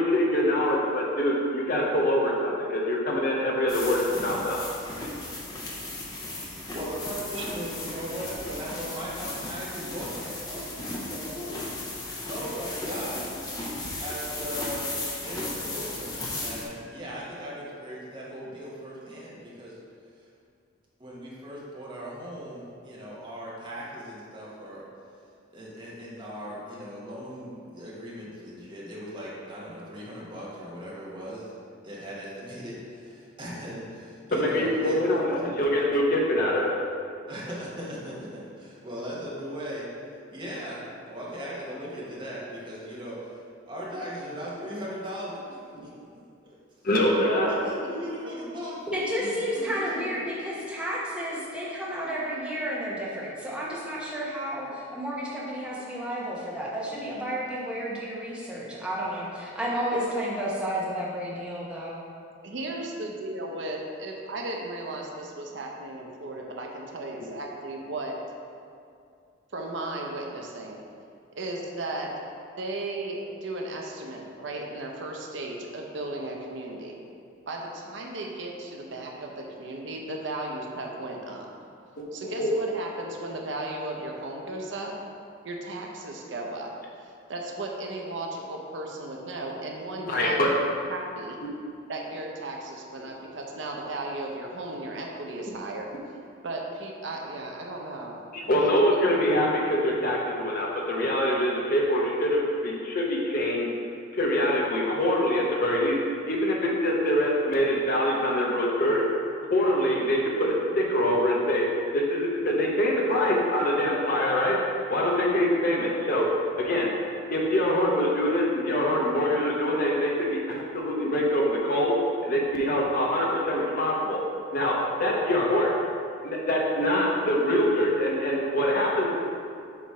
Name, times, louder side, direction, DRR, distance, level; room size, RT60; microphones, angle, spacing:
voice 1, 0.0-4.6 34.3-36.7 46.8-47.5 82.0-82.5 90.1-90.5 98.3-103.7 104.1-106.0 106.3-109.0 109.5-111.7 111.9-114.6 114.9-116.3 116.6-116.9 117.3-121.9 122.2-124.2 124.5-125.7 126.2-129.1, left 1 dB, 45° left, -2 dB, 0.8 m, -24 dB
sound 1, 3.7-16.6, left 2 dB, 20° left, 0.7 m, -35 dB
voice 2, 6.4-13.2 14.0-15.0 15.2-19.8 21.0-24.8 25.5-31.5 31.8-35.0 35.4-35.6 37.3-39.9 40.3-45.9 46.4-46.5 47.5-48.9 49.2-50.2, equal, 25° right, -6 dB, 1.2 m, -38 dB
voice 3, 47.1-47.9 59.9-60.1 62.4-68.2 69.5-70.8 71.4-72.1 72.6-76.9 77.5-81.5 82.1-84.9 85.4-86.7 87.0-91.4 91.9-95.9 96.4-98.2 98.5-99.0, right 2 dB, 65° right, 0 dB, 0.6 m, -35 dB
voice 4, 48.9-62.0, equal, 5° right, -7 dB, 1.0 m, -31 dB
6.9 x 3.0 x 4.7 m, 2.4 s
head